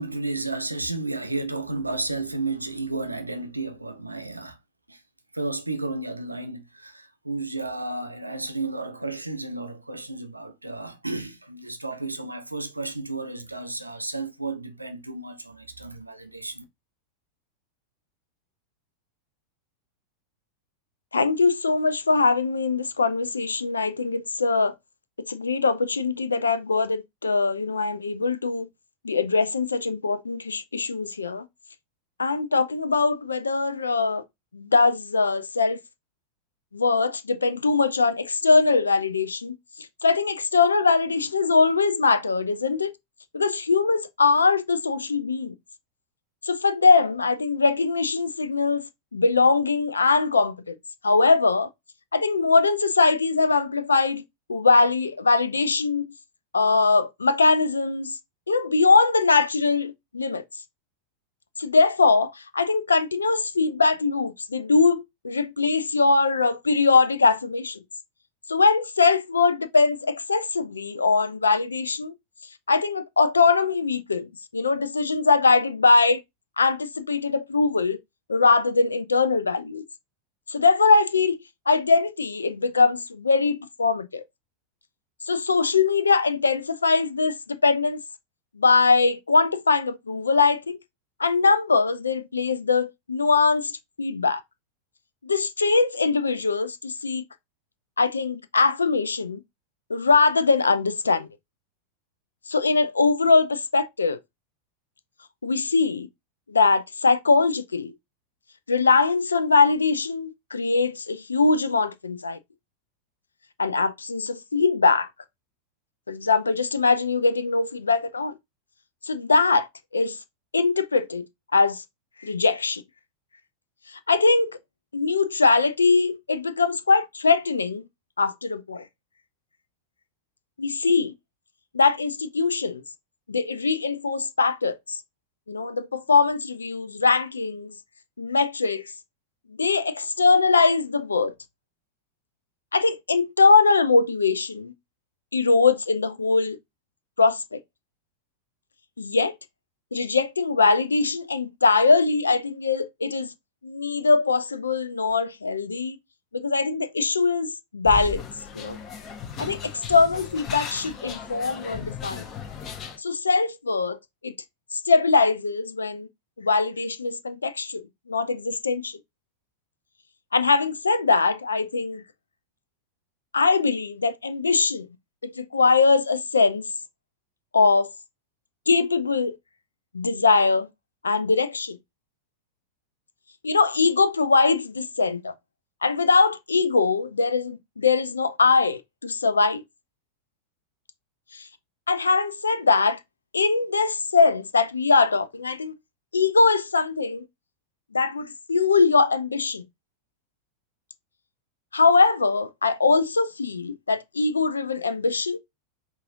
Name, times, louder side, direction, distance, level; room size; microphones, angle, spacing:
voice 1, 0.0-4.6 4.9-5.0 5.3-16.6, right 2 dB, 85° right, 0.5 m, -32 dB
voice 2, 21.1-24.7 25.3-28.7 29.0-31.4 32.2-34.2 34.5-35.8 36.7-39.6 40.0-42.9 43.3-45.5 46.4-50.8 51.0-51.7 52.1-54.2 54.5-56.0 56.5-58.2 58.5-60.4 61.6-67.8 68.5-72.1 72.7-76.2 76.6-78.0 78.3-79.8 80.5-81.4 81.7-84.2 85.3-88.0 88.6-90.8 91.2-93.7 94.0-94.4 95.2-97.2 98.0-99.4 99.9-101.3 102.5-104.2 105.4-106.1 106.5-107.9 108.7-112.4 113.6-115.1 116.1-118.3 119.0-119.7 119.9-120.2 120.5-121.2 121.5-121.8 122.2-122.8 123.9-124.6 124.9-127.8 128.2-128.8 130.6-131.1 131.7-132.8 133.3-135.0 135.5-137.7 138.2-138.8 139.6-141.3 142.7-144.7 145.3-146.6 147.2-147.6 149.0-149.3 149.9-153.3 153.6-156.0 156.3-158.2 158.5-158.8 159.4-162.3 163.0-164.3 164.7-166.1 166.4-167.8 168.1-169.0 170.3-172.0 173.3-174.9 175.2-176.7 177.5-177.9 178.7-179.3 179.9-180.7 181.0-181.8 183.4-185.3 185.8-189.6 191.3-191.5 191.9-193.0 193.3-195.7 196.1-197.2 197.9-199.6 201.7-205.4, left 4 dB, 75° left, 0.4 m, -21 dB
sound 1, 157.8-163.0, left 7 dB, 30° left, 0.8 m, -36 dB
5.4 x 2.5 x 2.5 m
figure-of-eight pair, 90°, 0 cm